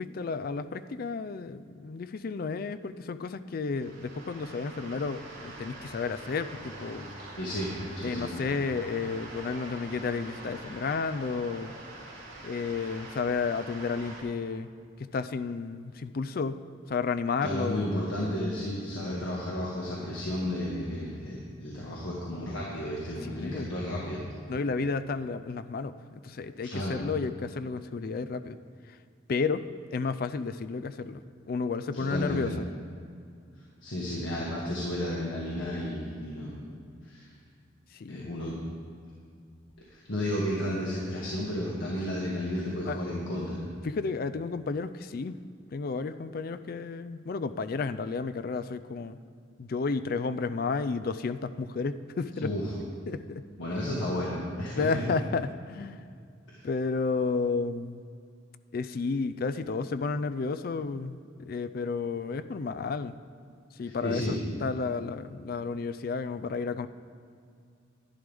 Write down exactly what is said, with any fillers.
Viste, la- a las prácticas difícil no es porque son cosas que después cuando seas enfermero tenés que saber hacer, pues, tipo, Y sí, eh, no sé, eh, ponerle un torniquete a alguien que se está desangrando, eh, saber atender a alguien que, que está sin, sin pulso, saber claro, es muy reanimarlo. importante, sí, saber trabajar bajo esa presión de que el, el trabajo es como rápido, ¿viste? Como Sí, tenés que no, actuar rápido. no, y la vida está en, la- en las manos, entonces hay que hacerlo y hay Claro, que hacerlo con seguridad y rápido. Pero es más fácil decirlo que hacerlo. Uno igual se pone nervioso. totalmente. Sí, sí, además te sube la adrenalina y, y no, eh, Sí. uno, no digo que entra en desesperación, pero también la adrenalina te puede jugar Ah, en contra. fíjate, que, eh, tengo compañeros que sí. Tengo varios compañeros que. Bueno, compañeras en realidad, mi carrera soy como yo y tres hombres más y doscientas mujeres. Pero. Uf, bueno, eso está bueno. Pero. eh, sí, casi todos se ponen nerviosos, eh, pero es normal. Sí, Y para eso sí, está la, la, la, la universidad, como para ir a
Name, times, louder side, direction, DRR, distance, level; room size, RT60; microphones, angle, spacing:
voice 1, 0.0-7.1 8.0-11.7 12.4-14.7 15.0-16.6 16.9-17.9 23.2-23.7 24.5-28.6 29.3-29.6 29.9-32.7 37.9-38.3 42.9-43.0 43.8-45.4 45.7-49.2 49.6-52.5 53.1-53.5 54.7-56.1 56.6-58.0 58.7-61.1 61.5-63.1 63.8-66.9, left 4 dB, 50° left, 12 dB, 0.4 m, -32 dB
sound 1, 3.7-14.2, right 2 dB, 80° right, 2.7 m, -44 dB
voice 2, 7.3-8.3 17.4-24.2 26.7-27.0 31.9-32.5 33.8-36.6 37.0-37.2 38.1-38.6 39.9-43.6 52.4-52.7 53.6-55.0 56.5-56.6 63.8-64.4, left 1 dB, 80° left, -5 dB, 1.6 m, -32 dB
11.5 x 10.5 x 3.5 m, 2.3 s
head